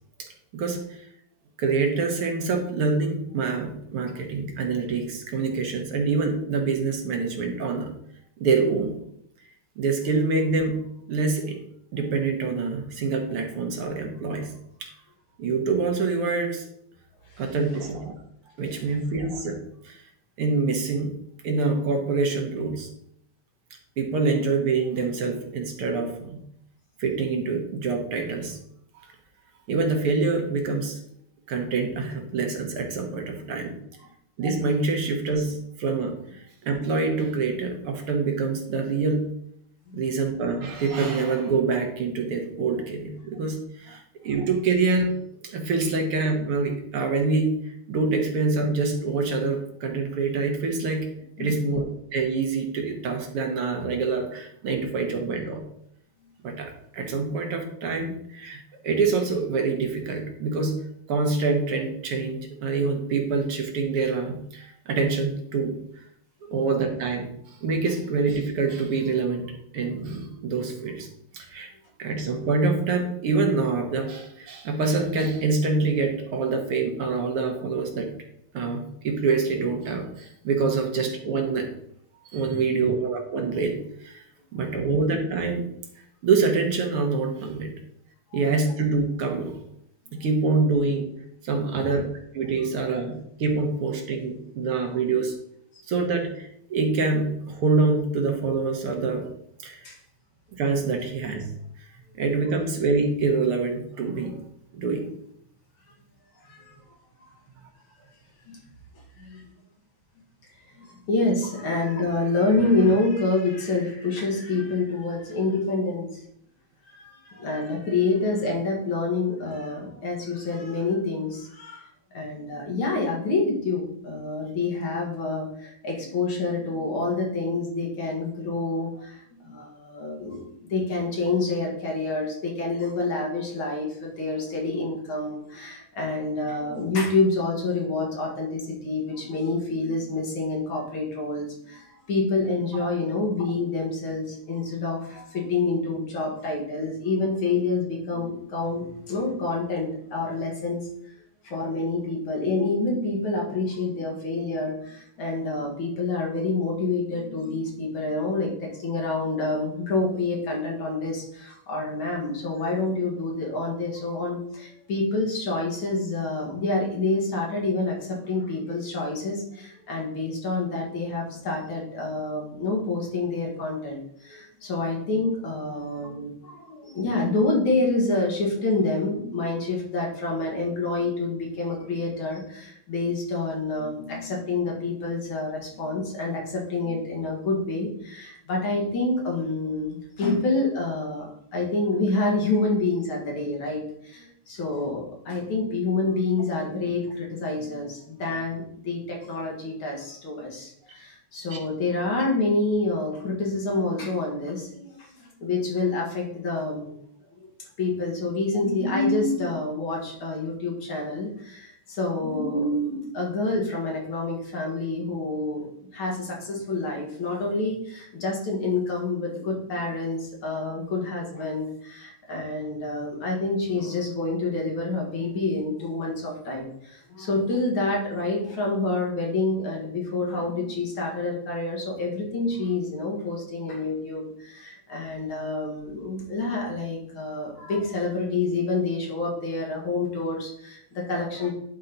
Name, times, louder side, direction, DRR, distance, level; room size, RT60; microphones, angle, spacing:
voice 1, 0.2-1.0 1.6-7.9 8.4-9.0 9.8-10.8 11.1-11.6 11.9-14.5 14.8-14.9 15.4-16.7 17.4-18.2 18.6-20.0 20.4-21.2 21.4-22.9 24.0-26.4 27.0-28.6 29.7-31.0 31.5-33.8 34.4-39.3 39.9-45.2 45.4-51.1 51.4-51.8 52.1-55.6 56.4-60.8 61.1-65.8 66.5-67.3 67.6-71.1 71.3-71.7 72.0-78.1 78.5-81.7 82.3-84.2 84.5-85.7 86.2-87.7 88.3-89.5 90.1-91.1 91.4-92.1 92.3-95.4 95.9-99.3 99.6-99.8 100.5-101.5 102.1-104.4 104.7-105.0, right 4 dB, 80° right, 3 dB, 2.2 m, -26 dB
voice 2, 106.4-106.7 107.2-107.3 108.5-108.6 109.2-109.4 110.7-116.2 116.9-121.9 122.1-150.9 151.4-206.9 207.8-241.5, left 3 dB, 65° left, -1 dB, 2.5 m, -27 dB
10.5 x 4.2 x 3.9 m, 0.71 s
omnidirectional pair, 2.4 m